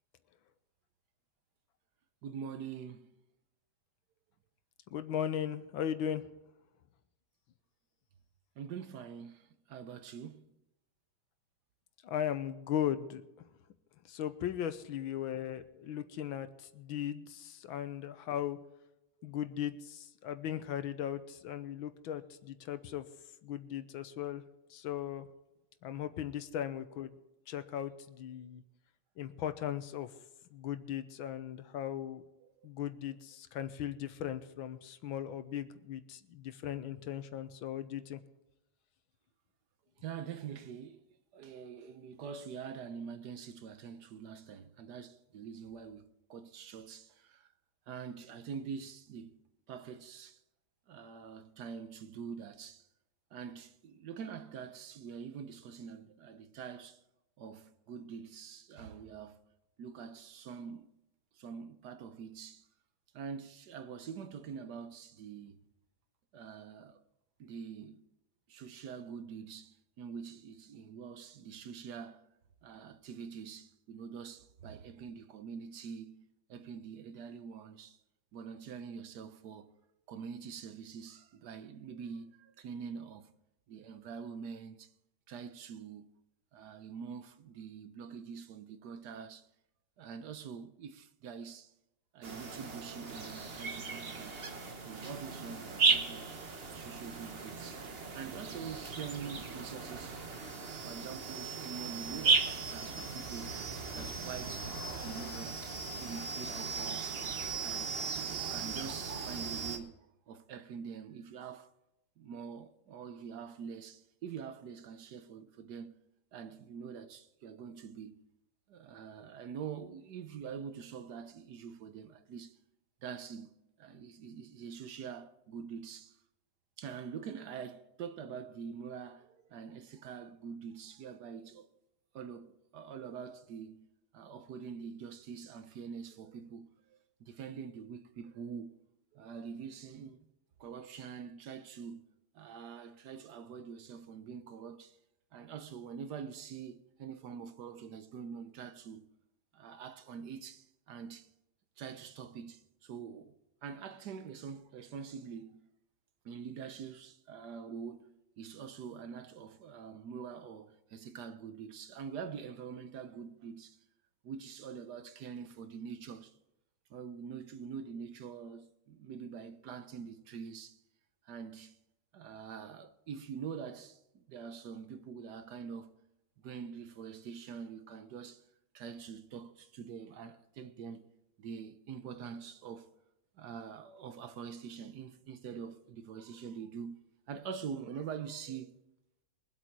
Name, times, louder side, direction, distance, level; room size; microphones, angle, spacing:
voice 1, 2.2-3.1 8.6-10.5 32.4-32.7 40.0-41.0 41.3-47.5 47.9-49.4 49.7-50.4 50.9-52.9 53.3-57.0 57.4-59.4 59.8-60.9 61.3-62.7 63.1-65.6 66.3-67.0 67.4-68.0 68.5-72.3 72.6-78.0 78.3-79.7 80.1-83.3 83.7-84.9 85.3-86.1 86.5-89.5 90.0-91.7 92.1-94.4 94.8-96.3 96.6-97.9 98.1-100.2 100.6-103.6 103.9-104.7 105.0-105.6 106.0-107.2 107.6-110.0 110.3-111.7 112.2-115.9 116.3-118.2 118.7-122.6 123.0-123.5 123.8-126.2 126.8-131.7 132.1-133.9 134.1-138.8 139.1-140.3 140.6-142.1 142.3-145.0 145.3-149.1 149.5-151.3 151.8-153.3 153.6-155.7 156.2-163.8 164.2-166.3 166.9-170.8 171.3-171.8 172.1-175.9 176.4-178.4 178.7-181.0 181.4-182.9 183.4-187.0 187.3-188.8, right 7 dB, 60° right, 1.2 m, -45 dB
voice 2, 4.9-6.2 12.0-13.2 14.1-18.6 19.2-23.1 23.4-24.4 24.7-25.3 25.8-27.1 27.5-28.6 29.2-30.1 30.5-32.2 32.6-38.2, left 10 dB, 80° left, 1.6 m, -37 dB
sound 1, 92.2-109.8, right 4 dB, 35° right, 1.2 m, -36 dB
22.5 x 8.2 x 4.6 m
omnidirectional pair, 2.2 m